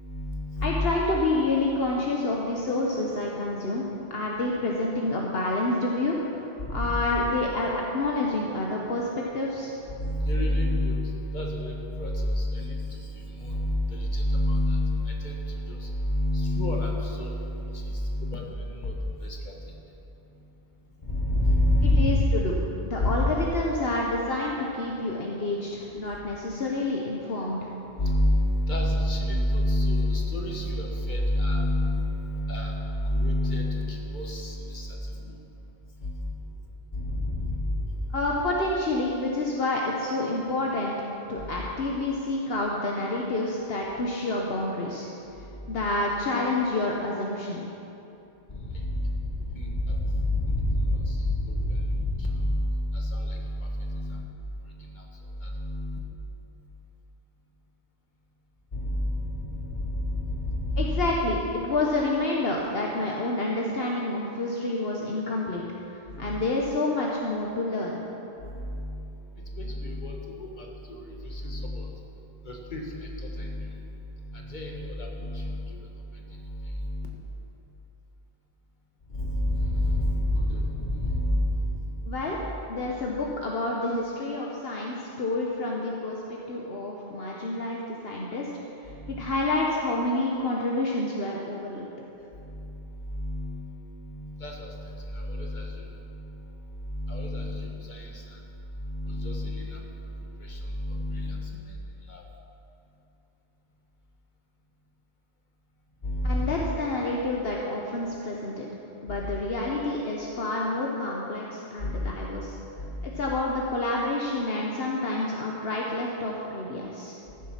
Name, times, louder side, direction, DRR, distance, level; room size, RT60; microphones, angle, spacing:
voice 1, 0.0-0.9 6.7-6.9 10.0-13.0 13.4-18.4 18.8-19.0 19.2-19.5 21.1-22.1 23.0-23.1 28.0-34.9 36.0-36.1 36.9-37.7 48.7-49.1 49.5-53.5 53.8-54.2 55.5-56.0 58.7-60.9 66.2-66.4 68.6-68.9 69.6-71.9 72.4-72.9 73.3-73.7 74.3-75.5 76.8-77.1 79.2-81.7 89.1-89.2 93.1-93.7 94.0-94.7 95.1-95.7 96.9-98.1 98.8-99.8 100.5-101.5 102.1-102.2 106.0-106.5 109.1-109.2 111.8-111.9, left 1 dB, 45° left, 0 dB, 1.6 m, -28 dB
voice 2, 0.6-3.8 4.1-9.1 9.3-9.7 21.8-22.5 22.8-27.6 38.1-40.9 41.3-45.1 45.7-47.6 60.8-65.6 65.9-68.0 82.0-82.4 82.7-88.5 89.2-91.9 106.2-108.7 109.0-112.6 113.0-117.1, left 2 dB, 65° left, -2 dB, 1.2 m, -28 dB
14.5 x 7.5 x 5.8 m, 2.9 s
omnidirectional pair, 1.1 m